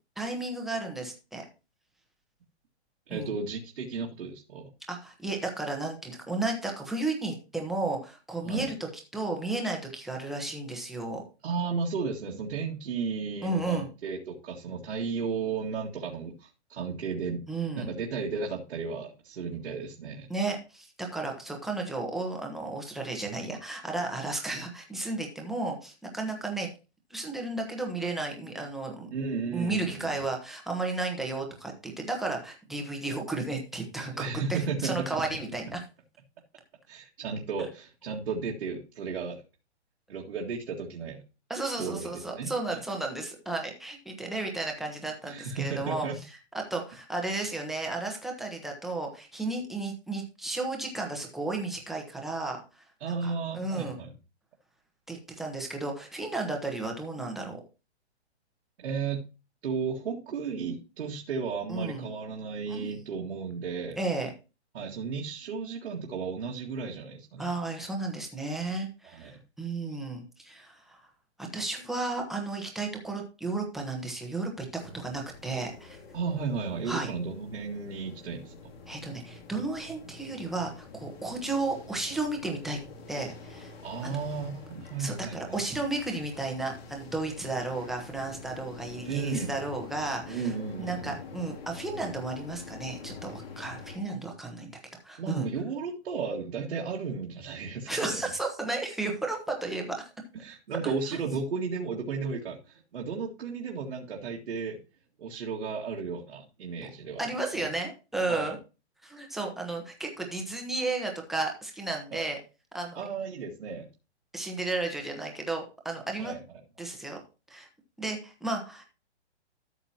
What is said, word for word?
タイミングがあるんですって。うえっと、ん。時期的なことですか？あ、いえ、だからなんていうんですか、同じ、だから冬に行っても、こう見えるはい。時と見えない時があるらしいんですよ。ああ、まあそうですね。その天気うの安ん定とか、その太陽なんとかの関係で、うん。うん。なんか出たり出なかったりはするみたいですね。ね。だから、そう、彼女、お、あの、オーストラリアじゃないや、アラ、アラスカに住んでいても、なかなかね、住んでるんだけど見れない、みあの、うん見る機うん会はあんまりないんだよとかって言って、だから ディーブイディー 送るねって言ったら送って、その代わりみたいな。ちゃんと、ちゃんと出て、それが、録画できた時のあ、そうそうそう方そうそう、そですね。うなん、そうなんです。はい。見てね、みたいな感じだったんですけれども、あと、あれですよね、アラスカあたりだと、日に、に日照時間がすごい短いから、なんか、うああ、はいん、ってはい。言ってたんですけど、フィンランドあたりはどうなんだろえーっと、北緯としてはあんう。うまり変ん。わらなうん。いと思うんで、ええ。はい、その日照時間とかは同じぐらいじゃないですかね。ああ、そうなんですね。はい。うん。私は、あの、行きたいところ、ヨーロッパなんですよ。ヨーロッパ行ったことがなくて、ああ、はいはいはい。ヨーロッはい。パのどの辺に行きたいんですか？えっとね、どの辺っていうよりは、こう、古城、お城を見てみたいって、ああ、あの、はいそう、だからおはいはい。城巡りみたいな、あのドイツだろうが、フランスだろうが、イギリスだうん。ろうが、うんうんなんか、うん。うん、あ、フィンランドもありますかね。ちょっとわか、フィンランドわかんないんだけど。まあでもうん。ヨーロッパは大体あるんじゃないですそうかね。そうね、ヨーロッパといえば。なんかお城どこにでも、どこにでもいいか。まあどの国でもなんか大抵お城があるようなイメージではありまありますね。すよね。うはい。ん。そう、あの、結構ディズニー映画とか好きなんはい。で、あの、ああ、いいですね。シンデレラ城じゃないけど、あの、ありますはいはい。ですよ。で、まあ、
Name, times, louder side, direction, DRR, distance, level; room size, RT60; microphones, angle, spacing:
voice 1, 0.2-1.4 3.1-3.3 4.9-11.2 13.4-13.9 17.5-17.9 20.3-26.7 27.1-29.1 29.5-35.8 41.5-46.1 46.5-52.6 53.2-54.0 55.1-57.6 61.7-62.1 62.7-62.9 64.0-64.3 67.4-71.1 71.4-76.0 76.9-77.1 78.9-82.8 83.1-83.7 84.0-84.2 85.0-90.5 90.8-94.7 95.0-95.5 97.9-100.1 100.8-100.9 106.8-106.9 107.2-108.6 109.0-112.4 112.7-113.0 114.3-116.3 116.8-117.2 117.5-117.7 118.0-118.8, right 2 dB, ahead, 0 dB, 1.2 m, -33 dB
voice 2, 3.1-4.7 8.4-8.7 11.4-17.4 17.7-20.3 29.1-30.2 34.1-35.2 36.9-39.4 40.1-41.2 41.8-42.8 45.2-46.2 53.0-54.1 58.8-59.2 59.6-64.0 64.7-67.5 69.0-69.4 76.1-78.5 83.8-85.6 89.0-89.5 90.3-91.1 95.2-98.2 100.3-104.8 105.2-107.7 108.3-108.5 112.1-112.3 112.9-113.9 116.2-116.4, right 5 dB, 65° right, -2 dB, 2.0 m, -34 dB
sound 1, 74.8-94.0, left 4 dB, 60° left, 2.9 m, -46 dB
13.0 x 6.6 x 2.9 m, 0.31 s
hypercardioid pair, 160°, 34 cm